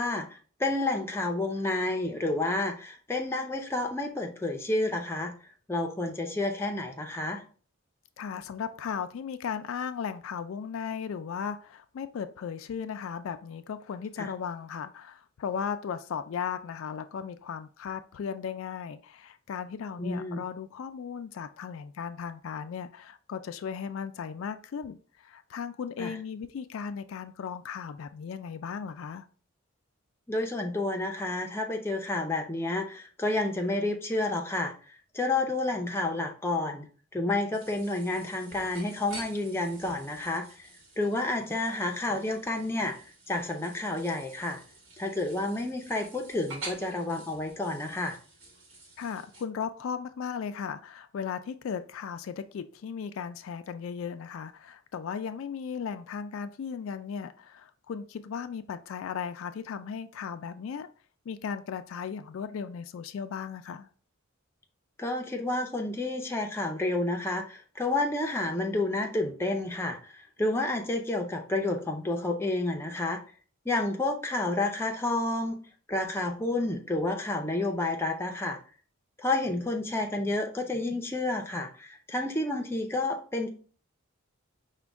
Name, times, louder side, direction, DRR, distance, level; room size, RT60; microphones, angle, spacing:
voice 1, 0.0-5.3 5.7-7.4 14.2-14.3 20.0-20.4 26.0-26.1 30.3-34.7 35.1-36.8 37.1-40.5 41.0-43.0 43.3-44.6 45.0-48.2 65.0-73.2 73.7-75.6 75.9-78.6 79.2-83.5, left 2 dB, 10° left, 2 dB, 0.5 m, -30 dB
voice 2, 8.2-29.3 49.0-60.9 61.3-63.9, left 7 dB, 70° left, 10 dB, 0.3 m, -36 dB
sound 1, 37.5-49.4, right 2 dB, 70° right, 1.5 m, -48 dB
5.1 x 2.2 x 3.4 m, 0.40 s
head